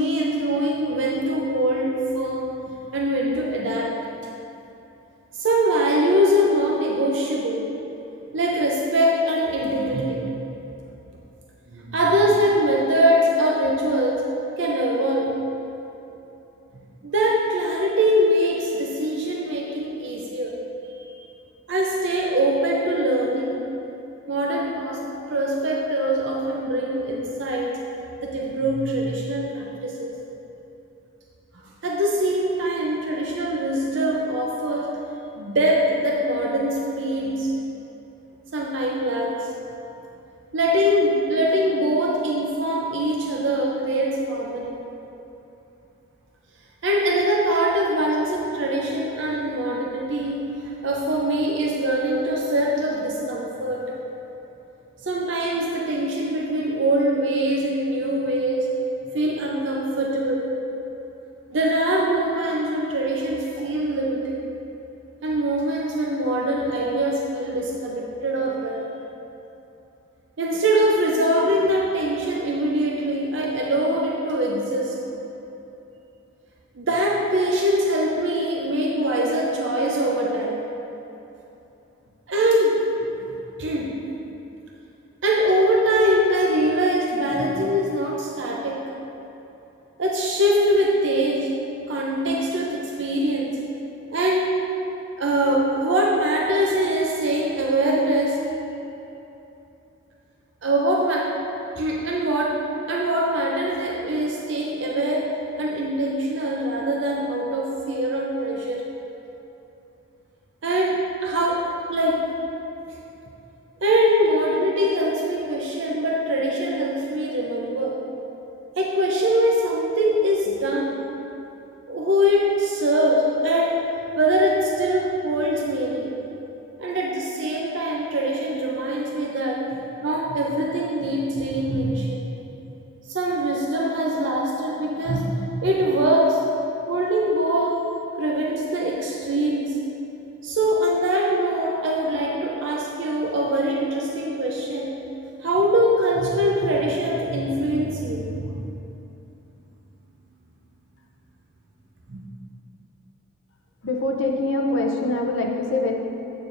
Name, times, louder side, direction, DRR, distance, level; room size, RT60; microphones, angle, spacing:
voice 1, 0.0-2.5 2.9-3.9 5.4-7.6 8.3-10.3 11.7-14.2 14.6-15.3 17.0-20.5 20.9-21.3 21.7-23.6 24.3-25.0 25.3-27.7 28.2-30.1 31.8-34.9 35.4-37.5 38.5-39.3 40.5-44.8 46.8-53.8 55.0-58.7 59.1-60.5 61.5-64.4 65.2-68.8 70.4-74.9 76.7-80.6 82.3-82.8 83.2-83.3 83.6-83.9 85.2-88.8 90.0-91.5 91.9-93.6 94.1-94.5 95.2-98.4 100.6-101.2 101.8-102.5 102.9-105.2 105.6-108.8 110.6-112.2 113.8-118.0 118.8-121.0 121.9-123.8 124.1-126.1 126.8-129.6 130.0-132.2 133.1-136.4 136.9-137.8 138.2-139.8 140.4-144.9 145.4-148.6 152.1-152.2, right 1 dB, 60° right, -2 dB, 0.6 m, -23 dB
voice 2, 153.8-155.9, left 2 dB, 65° left, 0 dB, 0.6 m, -24 dB
8.5 x 6.8 x 2.6 m, 3.0 s
head